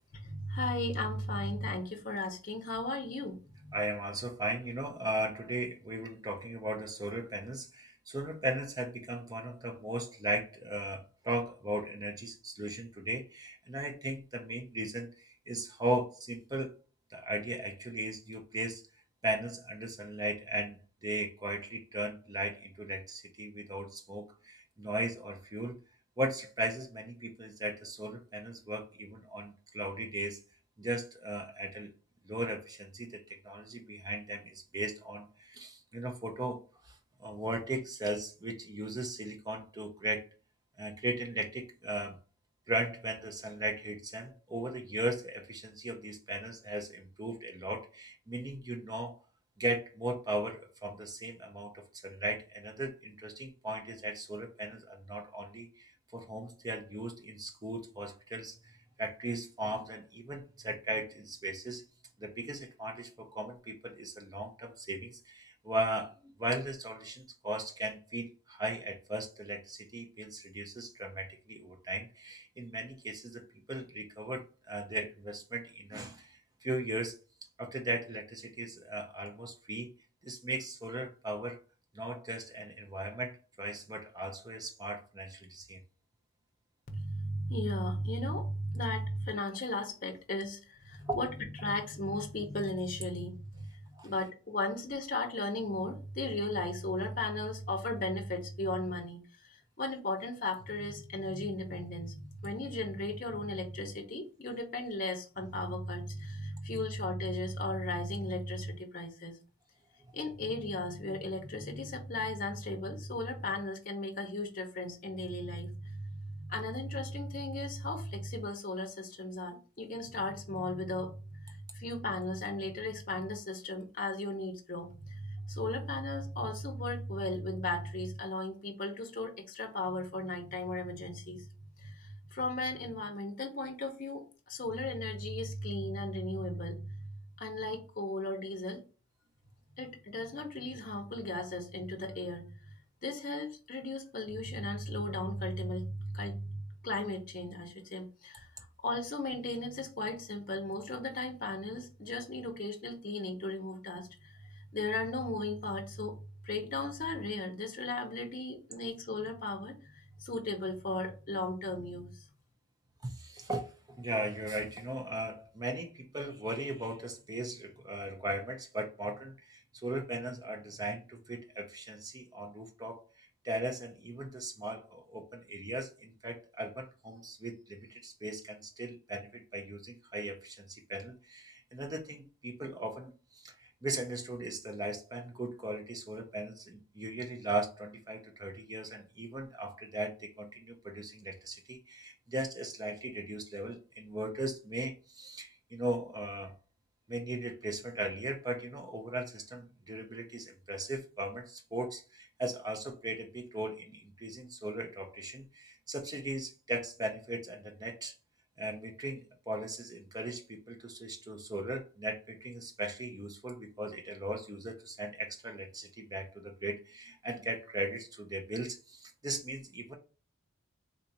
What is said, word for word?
Hi, I'm fine. Thank you for asking. How are you? I am also fine. You know, uh, today we will be talking about the solar panels. Solar panels have become one of the most liked uh, talk about energy solution today, and I think the main reason is how simple the idea actually is. You place panels under sunlight, and they quietly turn light into electricity without smoke, noise, or fuel. What surprises many people is that the solar panels work even on cloudy days, just uh, at a lower efficiency. The technology behind them is based on, you know, photovoltaic cells, which uses silicon to create, uh, create an electric uh, current when the sunlight hits them. Over the years, the efficiency of these panels has improved a lot, meaning you now get more power from the same amount of sunlight. Another interesting point is that solar panels are not only for homes, they are used in schools, hospitals, factories, farms, and even satellites in spaces. The biggest advantage for common people is the long-term savings. Wha- While the installation cost can feel high at first, the electricity bills reduces dramatically over time. In many cases, the people recover uh, their investment in a few years. After that, electricity is uh, almost free. This makes solar power not just an environment choice but also a smart financial decision. Yeah, you know, that financial aspect is what attracts most people initially. But once they start learning more, they realize solar panels offer benefits beyond money. One important factor is energy independence. When you generate your own electricity, you depend less on power cuts, fuel shortages, or rising electricity prices. In areas where electricity supply is unstable, solar panels can make a huge difference in daily life. Another interesting thing is how flexible solar systems are. You can start small with a few panels and later expand the system as your needs grow. Solar panels also work well with batteries, allowing people to store extra power for nighttime or emergencies. From an environmental point of view, solar energy is clean and renewable. Unlike coal or diesel, it does not release harmful gases into the air. This helps reduce pollution and slow down cultimal- cul- climate change, I should say. Also, maintenance is quite simple. Most of the time, panels just need occasional cleaning to remove dust. There are no moving parts, so breakdowns are rare. This reliability makes solar power suitable for long term use. Yeah, you're right. You know, uh, many people worry about the space requ- uh, requirements, but modern solar panels are designed to fit efficiency on rooftop, terrace, and even the small o- open areas. In fact, urban homes with limited space can still benefit by using high efficiency panel. Another thing people often misunderstood is the lifespan. Good quality solar panels usually last twenty-five to thirty years, and even after that, they continue producing electricity, just a slightly reduced level. Inverters may, you know, uh, may need replacement earlier, but you know, overall system durability is impressive. Government supports has also played a big role in increasing solar adoption. Subsidies, tax benefits, and the net uh, metering policies encourage people to switch to solar. Net metering is especially useful because it allows users to send extra electricity back to the grid and get credits to their bills. This means even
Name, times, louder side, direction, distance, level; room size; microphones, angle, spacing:
voice 1, 0.2-3.8 86.9-91.3 91.6-99.2 99.8-109.4 110.1-131.5 131.8-138.8 139.8-142.4 143.0-148.5 148.8-162.1, left 2 dB, 40° left, 0.7 m, -36 dB
voice 2, 3.7-16.8 17.1-18.8 19.2-20.8 21.0-25.8 26.2-30.4 30.8-31.9 32.2-40.2 40.8-42.2 42.7-49.2 49.6-61.8 62.2-77.2 77.6-79.9 80.2-81.6 81.9-85.8 91.1-91.2 94.0-94.1 163.0-196.6 197.1-208.1 208.6-219.9, right 1 dB, 20° right, 0.5 m, -38 dB
3.9 x 2.4 x 2.8 m
head